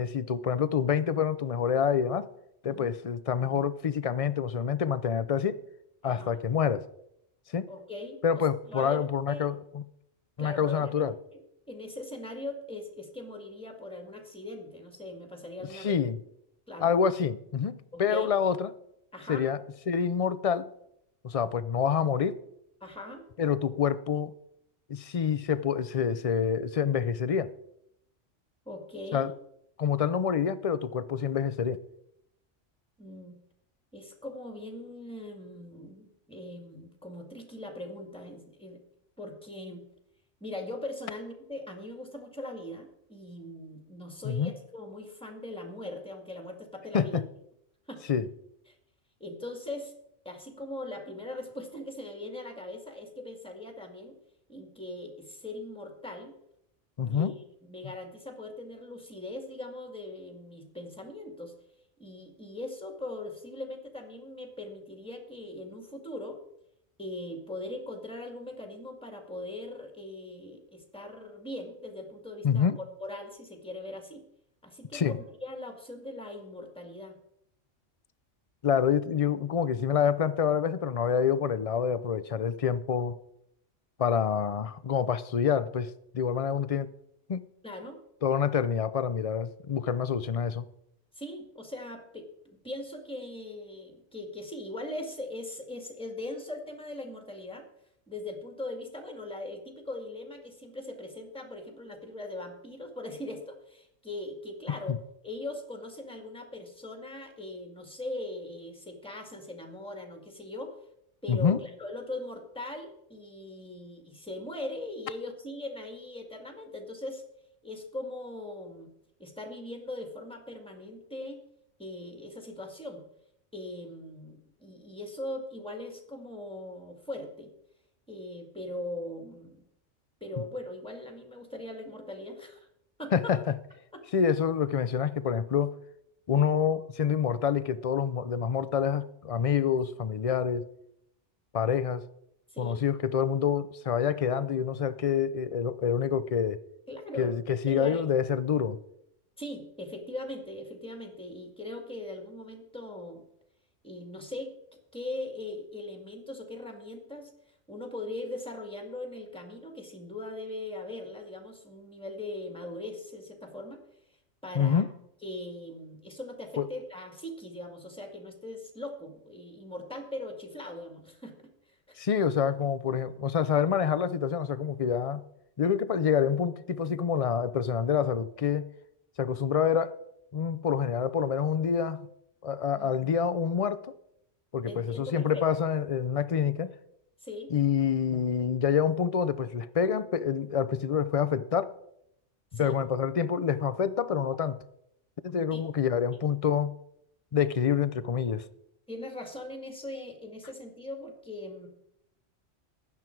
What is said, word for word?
si tú, por ejemplo, tus veinte fueron tu mejor edad y demás, te, pues estás mejor físicamente, emocionalmente, mantenerte así hasta que mueras, ¿sí? Okay, pero pues, pues por, claro, por una, eh, una claro, causa natural. En ese escenario es, es que moriría por algún accidente, no sé, me pasaría alguna Sí, vez. Claro. algo así. Uh-huh. Okay. Pero la otra Ajá. sería ser inmortal, o sea, pues no vas a morir, Ajá. pero tu cuerpo sí se, se, se, se envejecería. Ok. O sea, como tal no morirías, pero tu cuerpo sí envejecería. Mm, es como bien, eh, como tricky la pregunta, eh, porque, mira, yo personalmente, a mí me gusta mucho la vida y no soy uh-huh. como muy fan de la muerte, aunque la muerte es parte de la vida. Sí. Entonces, así como la primera respuesta que se me viene a la cabeza es que pensaría también en que ser inmortal uh-huh. eh, me garantiza poder tener lucidez, digamos, de mis pensamientos. Y, y eso posiblemente también me permitiría que en un futuro eh, poder encontrar algún mecanismo para poder eh, estar bien desde el punto de vista uh-huh. corporal, si se quiere ver así. Así que sí. pondría la opción de la inmortalidad. Claro, yo, yo como que sí me la había planteado varias veces, pero no había ido por el lado de aprovechar el tiempo para, como para estudiar. Pues de igual manera uno tiene claro. toda una eternidad para mirar, buscar una solución a eso. Sí, o sea, pienso que, que, que sí, igual es, es, es, es denso el tema de la inmortalidad desde el punto de vista, bueno, la, el típico dilema que siempre se presenta, por ejemplo, en las películas de vampiros, por decir esto, que, que claro, ellos conocen a alguna persona, eh, no sé, eh, se casan, se enamoran o qué sé yo, pero uh-huh. claro, el otro es mortal y, y se muere y ellos siguen ahí eternamente. Entonces es como estar viviendo de forma permanente eh, esa situación. Eh, y, y eso igual es como fuerte. Eh, pero, pero bueno, igual a mí me gustaría la inmortalidad. Sí, eso es lo que mencionas, que por ejemplo, uno siendo inmortal y que todos los demás mortales, amigos, familiares, parejas, sí. conocidos, que todo el mundo se vaya quedando y uno ser que el, el único que, claro, que, que siga vivo, debe ser duro. Sí, efectivamente, efectivamente, y creo que de algún momento, y no sé qué eh, elementos o qué herramientas uno podría ir desarrollando en el camino, que sin duda debe haberlas, digamos, un nivel de madurez en cierta forma, para uh-huh. que eso no te afecte pues, la psiquis, digamos, o sea, que no estés loco, inmortal pero chiflado, digamos. Sí, o sea, como por ejemplo, o sea, saber manejar la situación, o sea, como que ya, yo creo que llegaría a un punto tipo así como la, el personal de la salud, que se acostumbra a ver, a, por lo general, por lo menos un día, a, a, al día un muerto, porque pues eso siempre pasa en, en una clínica. Sí. Y ya llega un punto donde pues les pegan, al principio les puede afectar, sí. pero con el pasar del tiempo les afecta, pero no tanto. Entonces como sí. que llegaría a un punto de equilibrio, entre comillas. Tienes razón en ese, en ese sentido, porque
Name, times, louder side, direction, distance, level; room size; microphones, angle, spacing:
voice 1, 0.0-2.3 2.6-5.6 6.0-6.9 7.5-7.7 8.2-9.8 10.4-11.1 15.7-16.2 16.8-18.7 19.3-19.6 19.9-20.7 21.2-22.4 23.4-24.3 24.9-27.5 29.1-29.3 29.8-31.8 44.2-44.5 46.9-47.2 48.1-48.3 57.0-57.3 72.4-72.8 74.9-75.2 78.6-83.1 84.0-86.9 87.3-87.4 88.2-90.7 104.9-105.0 111.3-111.6 133.1-133.4 134.1-135.7 136.3-140.6 141.5-142.0 142.6-146.6 147.2-148.8 164.5-164.9 166.6-166.7 172.0-175.2 175.6-178.7 179.2-179.9 180.3-182.0 182.4-183.8 184.5-186.7 187.5-191.7 192.5-194.5 195.2-196.7 197.3-198.4, left 7 dB, 45° left, 0.5 m, -27 dB
voice 2, 7.7-8.2 8.7-9.4 10.4-15.9 16.7-16.9 17.9-18.3 19.1-19.5 22.8-23.3 28.7-29.3 33.0-33.3 33.9-38.8 39.2-39.8 40.4-47.2 47.9-48.0 49.2-49.9 50.2-54.2 54.5-56.3 57.0-61.5 62.0-66.4 67.0-74.2 74.6-77.2 87.6-88.0 91.1-97.7 98.1-105.0 105.2-110.7 111.2-117.2 117.6-118.9 119.2-121.4 121.8-123.0 123.5-127.5 128.1-129.6 130.2-132.7 133.0-133.4 133.9-134.0 142.5-142.8 146.9-147.3 147.7-148.0 149.4-153.2 153.8-154.5 154.9-157.3 157.7-163.8 164.4-164.8 165.2-172.0 182.7-183.2 184.7-185.4 187.2-187.5 192.5-192.8 195.5-195.6 198.9-201.7, left 2 dB, 5° left, 2.1 m, -40 dB
15.5 x 11.0 x 4.6 m
omnidirectional pair, 1.2 m